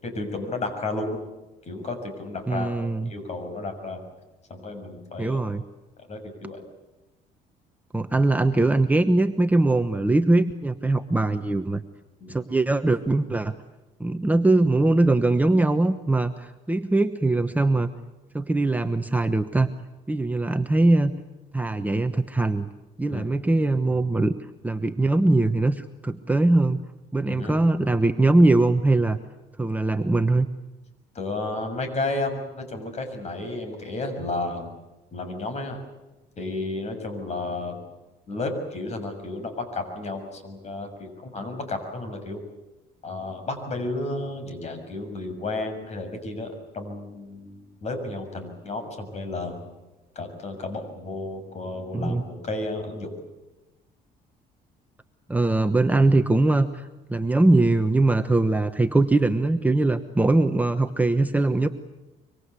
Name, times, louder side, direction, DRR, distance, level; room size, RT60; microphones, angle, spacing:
voice 1, 0.0-1.2 1.6-4.0 4.5-5.4 6.0-6.6 12.2-12.4 23.1-23.3 27.2-27.6 31.1-34.7 35.1-35.8 36.4-37.8 38.3-42.4 43.0-49.6 50.1-53.1, left 2 dB, 40° left, 7 dB, 6.8 m, -32 dB
voice 2, 2.5-3.1 5.2-5.6 7.9-11.8 12.3-13.5 14.0-17.9 18.3-19.7 20.1-21.1 21.5-22.7 23.0-24.4 24.6-26.8 27.1-29.2 29.6-30.5 51.9-52.2 55.3-61.7, right 2 dB, 10° right, 7 dB, 1.1 m, -21 dB
25.0 x 25.0 x 8.3 m, 1.1 s
cardioid pair, 110°, 17 cm